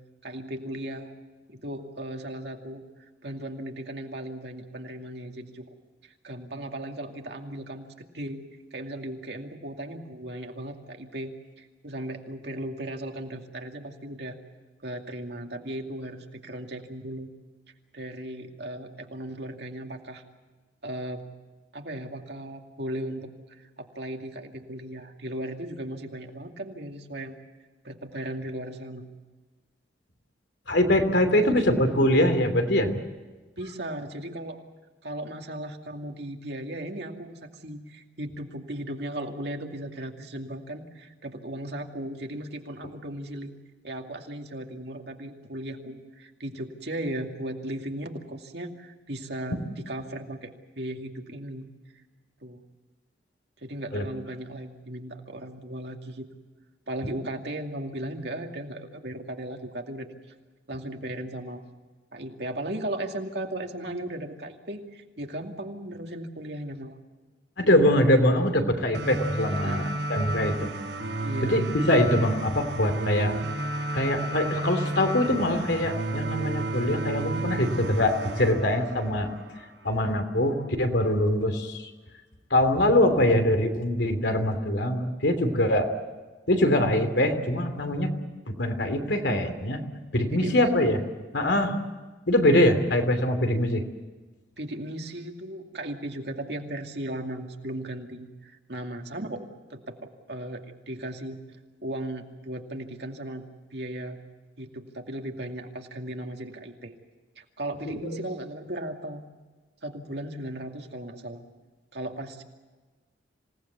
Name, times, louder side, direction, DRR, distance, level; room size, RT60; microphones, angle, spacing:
voice 1, 0.2-1.1 1.5-2.8 3.2-5.7 6.0-8.4 8.7-14.4 14.8-17.3 17.9-20.2 20.8-21.2 21.7-23.3 23.8-27.4 27.8-29.1 31.1-31.2 31.5-31.7 33.6-34.6 35.0-43.5 43.8-51.7 52.4-52.6 53.6-56.3 56.9-60.1 60.7-61.7 62.1-67.0 69.5-69.9 71.2-71.6 90.3-90.7 94.6-104.2 104.6-106.9 107.4-109.2 109.8-111.4 111.9-112.4, right 1 dB, 65° right, 3 dB, 2.4 m, -36 dB
voice 2, 30.7-32.9 53.9-54.1 67.6-70.7 71.4-73.4 73.9-79.3 79.8-81.9 82.5-85.9 86.5-88.1 88.5-89.8 90.1-91.0 91.3-91.7 92.3-93.8 108.0-108.1, left 1 dB, 70° left, 6 dB, 3.0 m, -23 dB
sound 1, 68.9-79.9, right 1 dB, 85° right, 5.5 m, -32 dB
26.5 x 18.0 x 8.2 m, 1.3 s
head